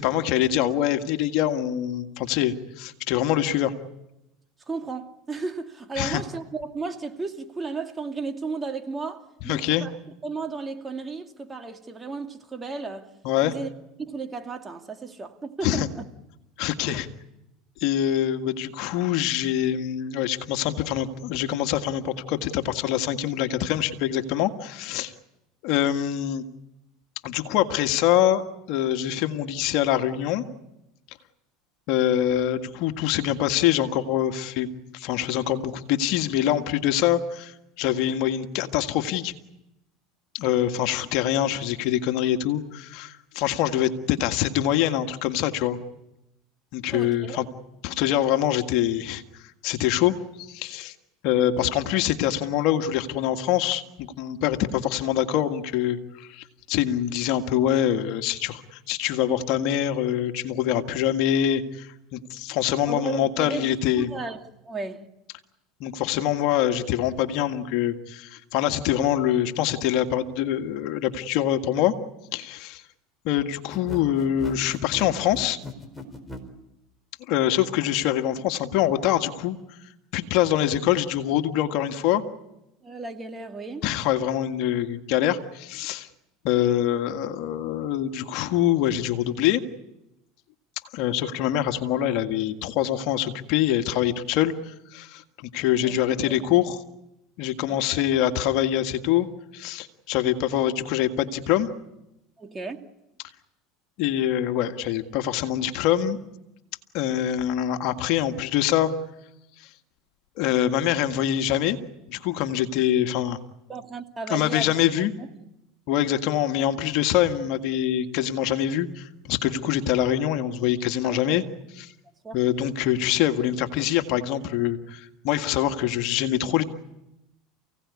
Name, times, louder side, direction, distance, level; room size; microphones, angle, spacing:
voice 1, 0.0-3.7 6.0-6.2 9.4-9.9 13.2-13.5 15.6-15.9 16.6-17.1 17.8-25.1 25.6-26.4 27.2-28.4 28.7-30.4 31.9-39.3 40.3-45.8 46.7-47.4 47.8-49.2 49.6-50.9 51.2-64.1 65.8-71.9 72.3-72.8 73.3-75.6 77.3-79.6 80.1-82.2 83.8-86.1 86.4-89.6 90.9-96.8 97.4-99.3 99.5-101.7 104.0-106.2 106.9-108.9 110.4-111.8 112.1-113.4 114.3-115.1 115.9-121.4 121.8-121.9 122.3-126.6, left 11 dB, 65° left, 1.8 m, -24 dB
voice 2, 4.7-9.9 10.2-13.1 13.4-13.7 14.0-16.1 16.8-17.0 46.9-47.4 62.9-65.1 82.8-83.9 95.8-96.6 97.7-97.8 102.4-102.9 113.7-114.8 115.2-115.3 121.0-121.4 122.2-122.4, right 4 dB, 20° right, 2.4 m, -34 dB
sound 1, 73.7-76.5, equal, ahead, 4.4 m, -38 dB
29.5 x 17.0 x 9.7 m
hypercardioid pair, 90°, 0 cm